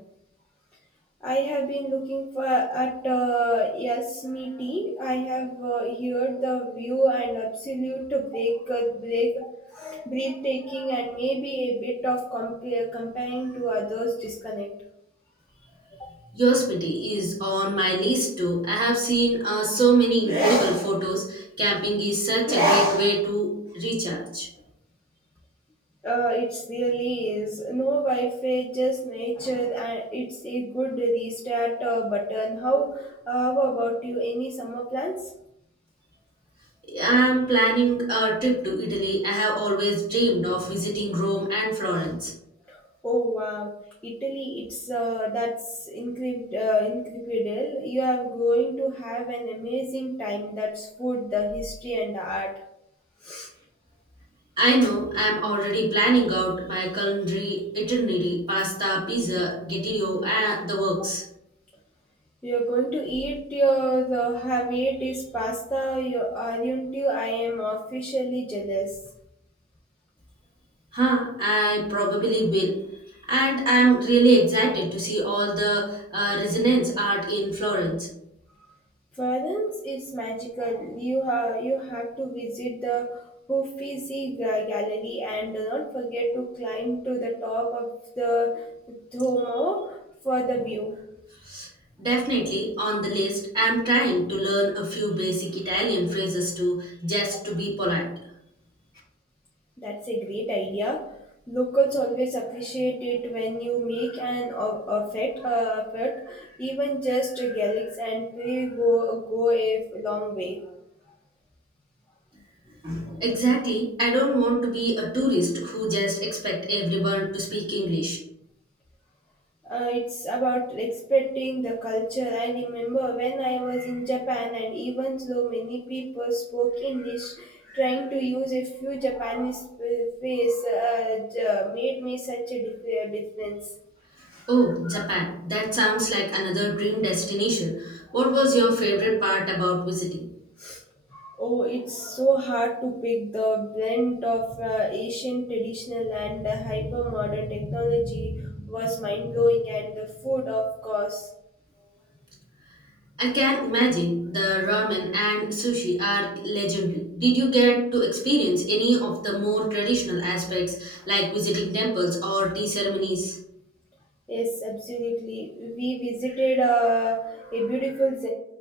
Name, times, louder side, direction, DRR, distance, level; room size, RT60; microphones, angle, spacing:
voice 1, 1.2-14.7 26.0-35.3 42.7-43.7 44.0-52.5 53.2-53.5 62.4-69.0 79.2-87.9 88.2-90.0 90.2-91.0 99.8-101.1 101.5-110.6 119.6-133.6 134.3-134.5 134.8-135.2 140.6-140.8 141.1-151.3 164.3-168.3, right 1 dB, 5° left, -5 dB, 0.3 m, -27 dB
voice 2, 16.3-24.5 36.9-42.3 54.6-61.2 70.9-72.8 73.3-78.1 91.4-91.7 92.0-98.1 112.8-118.2 134.5-140.2 153.2-163.4, right 1 dB, 20° right, -6 dB, 1.3 m, -24 dB
6.2 x 2.6 x 2.2 m, 0.79 s
head